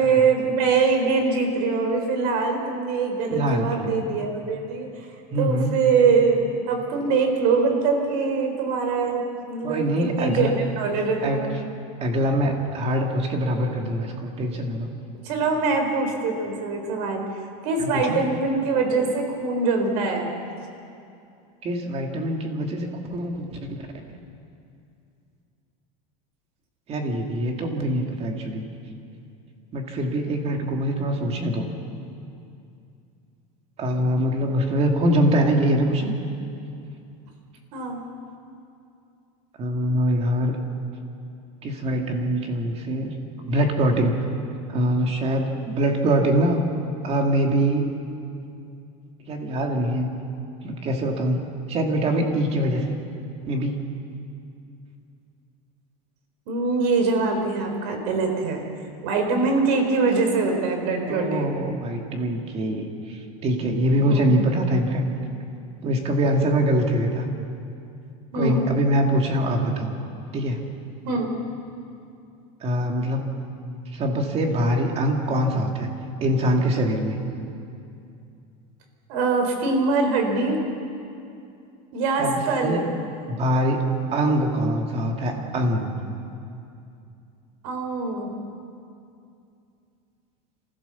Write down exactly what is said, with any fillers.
मैं एक गेम जीत रही हूँ अभी फिलहाल, तुमने एक गलत फिलहाल जवाब दे दिया है ऑलरेडी। हम्म तो हम्म, फिर अब तुम देख लो, मतलब कि तुम्हारा कोई मतलब नहीं, कितनी अगला जेन्युइन नॉलेज है अग, तुम्हें। अगला मैं हार्ड पूछ के बराबर कर दूंगा इसको, टेंशन ना लो। चलो मैं पूछती हूँ तुमसे एक सवाल। किस पूछो। विटामिन की वजह से खून जलता है? किस विटामिन की वजह से खून जलता है? यार ये ये तो मुझे नहीं पता एक्चुअली, बट फिर भी एक मिनट को मुझे थोड़ा सोचने दो। आ, मतलब उसकी वजह से खून जमता है ना, यही है ना क्वेश्चन? हाँ। यार किस विटामिन की वजह से? ब्लड क्लॉटिंग, शायद ब्लड क्लॉटिंग ना, मे बी। यार याद नहीं है, बट कैसे बताऊं? शायद विटामिन ई की वजह से, मे बी। हम्म, ये जवाब भी आपका गलत है। विटामिन के की वजह से होता है ब्लड क्लॉटिंग। ओ विटामिन के, ठीक है, ये भी मुझे नहीं हम्म। पता था इनफैक्ट, तो इसका भी आंसर मैं गलत ही देता। कोई नहीं, हम्म। अभी मैं पूछ रहा हूँ, आप बताओ। ठीक है। हम्म। अ, मतलब सबसे भारी अंग कौन सा होता है इंसान के शरीर में? फीमर हड्डी या स्कल? सबसे भारी अंग कौन सा होता है, अंग? अंग?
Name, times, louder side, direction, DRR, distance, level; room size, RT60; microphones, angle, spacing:
voice 1, 0.0-4.9 5.3-9.2 9.5-11.5 15.2-17.2 17.6-20.3 37.7-38.0 56.5-58.6 59.0-61.5 64.0-64.2 68.3-68.6 71.0-71.3 79.1-80.6 81.9-82.9 87.6-88.3, right 4 dB, 70° right, 4 dB, 4.2 m, -23 dB
voice 2, 3.3-4.0 5.3-5.7 9.6-10.5 11.2-11.4 12.0-14.9 17.8-18.2 21.6-23.8 26.9-28.6 29.7-31.7 33.8-36.1 39.6-40.6 41.6-43.1 43.5-44.1 44.7-46.6 47.0-47.9 49.3-50.1 50.6-51.4 51.7-53.0 53.5-53.8 61.1-65.0 65.8-67.3 68.3-69.9 70.3-70.6 72.6-73.3 73.9-75.9 76.2-77.2 82.2-82.8 83.3-85.9, equal, 30° right, 3 dB, 2.5 m, -23 dB
26.5 x 16.0 x 7.1 m, 2.6 s
supercardioid pair, 150°, 21 cm